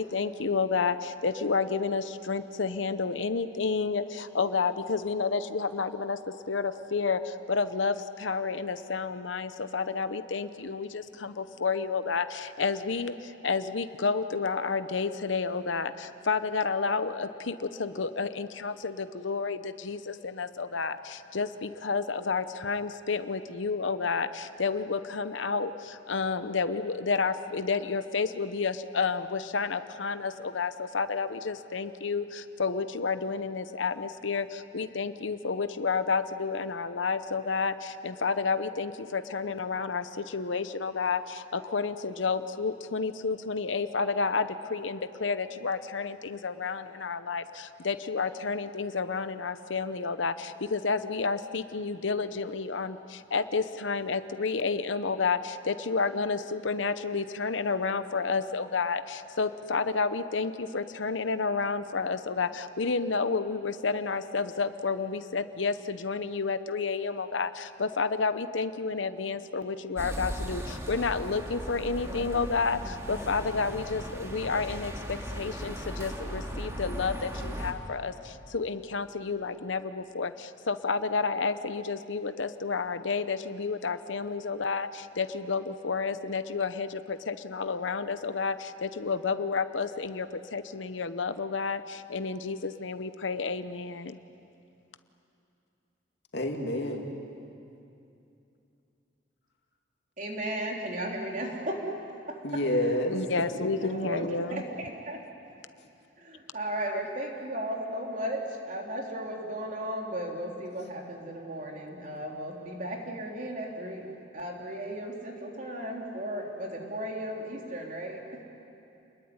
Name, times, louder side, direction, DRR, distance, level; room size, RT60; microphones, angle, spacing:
voice 1, 0.0-6.2 6.5-94.2 103.1-104.6, left 4 dB, 80° left, 11 dB, 0.8 m, -30 dB
sound 1, 70.0-77.7, equal, 15° right, 2.4 m, -37 dB
voice 2, 96.3-97.0 102.4-103.2 106.8-107.0, left 1 dB, 60° left, 2 dB, 2.8 m, -29 dB
voice 3, 100.2-101.8 103.8-104.2 104.5-105.2 106.3-118.2, right 1 dB, 40° right, 0 dB, 3.5 m, -35 dB
28.5 x 21.5 x 9.7 m, 2.7 s
head